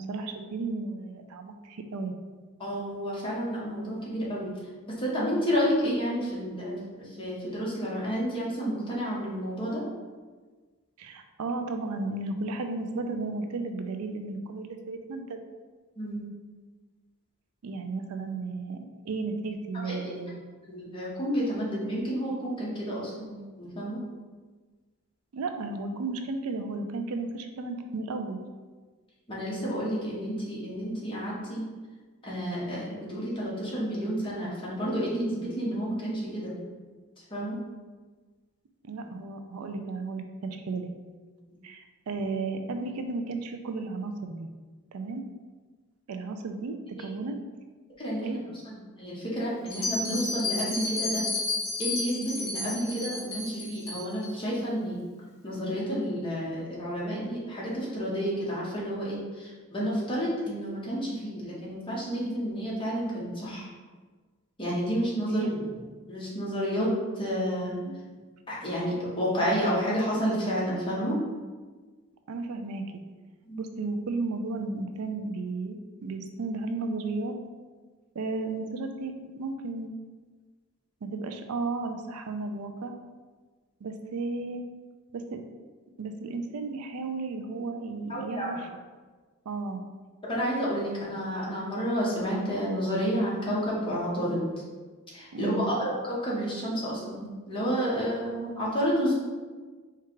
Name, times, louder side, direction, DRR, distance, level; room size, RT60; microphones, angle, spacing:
voice 1, 0.0-2.2 11.0-15.4 17.6-20.4 25.3-28.4 38.8-40.9 41.6-44.5 44.9-45.3 46.1-47.4 48.2-48.4 65.3-65.5 67.9-68.0 72.3-73.0 73.6-77.3 78.2-80.0 81.0-82.9 83.8-84.6 85.1-85.4 86.0-88.7 89.5-89.8 95.3-95.7, right 3 dB, 80° right, 6 dB, 0.4 m, -34 dB
voice 2, 2.6-4.5 5.0-6.8 7.2-9.8 16.0-16.2 19.8-20.1 20.7-24.0 29.3-31.6 32.2-36.6 37.3-37.6 39.0-39.1 47.0-47.1 48.0-51.2 51.8-55.0 55.4-63.7 64.6-65.8 66.1-66.9 67.2-67.8 68.5-71.2 73.5-73.6 88.1-88.6 90.3-94.4 95.1-99.1, equal, 25° left, -7 dB, 1.3 m, -30 dB
Bell, 49.7-54.3, left 3 dB, 50° left, 0.9 m, -32 dB
4.5 x 2.4 x 4.6 m, 1.4 s
head